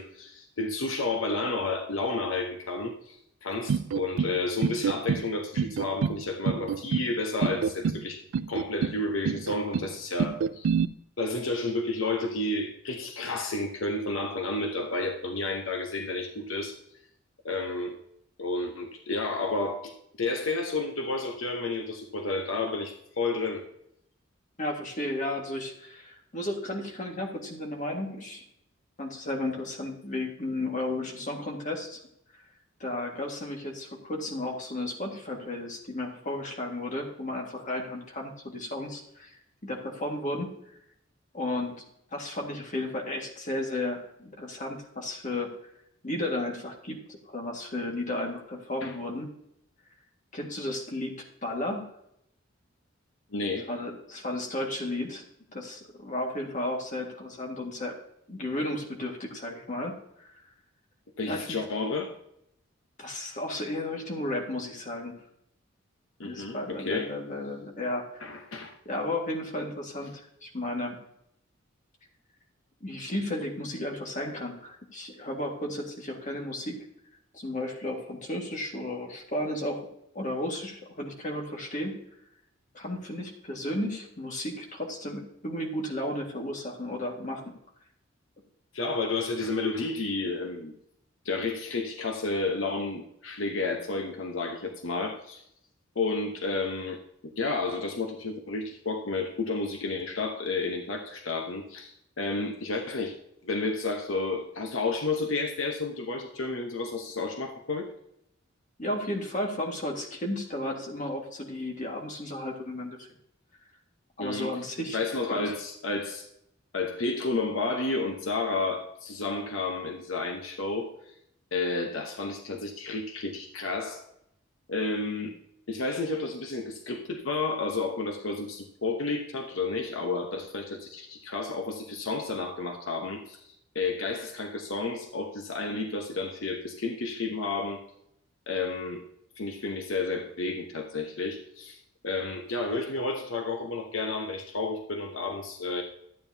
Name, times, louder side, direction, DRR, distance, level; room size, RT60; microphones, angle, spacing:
voice 1, 0.0-3.2 3.4-10.7 11.2-16.8 17.4-18.0 18.4-19.9 20.2-23.7 48.8-48.9 53.3-53.7 61.2-62.2 66.2-67.1 68.2-68.7 88.7-90.7 91.2-95.4 95.9-103.2 103.4-107.9 114.2-114.5 114.9-116.3 116.7-120.9 121.5-124.0 124.7-125.3 125.7-137.8 138.5-139.0 139.4-145.8, left 3 dB, 80° left, 4 dB, 1.0 m, -31 dB
sound 1, 3.7-4.3 4.6-5.2 5.6-6.2 6.5-7.1 7.4-8.0 8.3-9.0 9.3-9.9 10.2-10.9, right 6 dB, 85° right, 0.4 m, -27 dB
voice 2, 24.6-28.4 29.0-32.0 32.8-39.3 39.6-40.5 41.3-41.8 42.1-45.5 46.0-49.3 50.3-51.2 51.4-51.9 53.7-55.2 55.5-58.0 58.3-60.4 61.3-61.6 63.0-65.2 66.2-68.6 68.9-71.0 72.8-76.9 77.3-79.9 80.2-82.0 82.7-87.4 108.8-113.1 114.2-115.0 115.3-115.4, left 1 dB, 40° left, 1 dB, 1.8 m, -33 dB
12.5 x 9.0 x 2.8 m, 0.75 s
head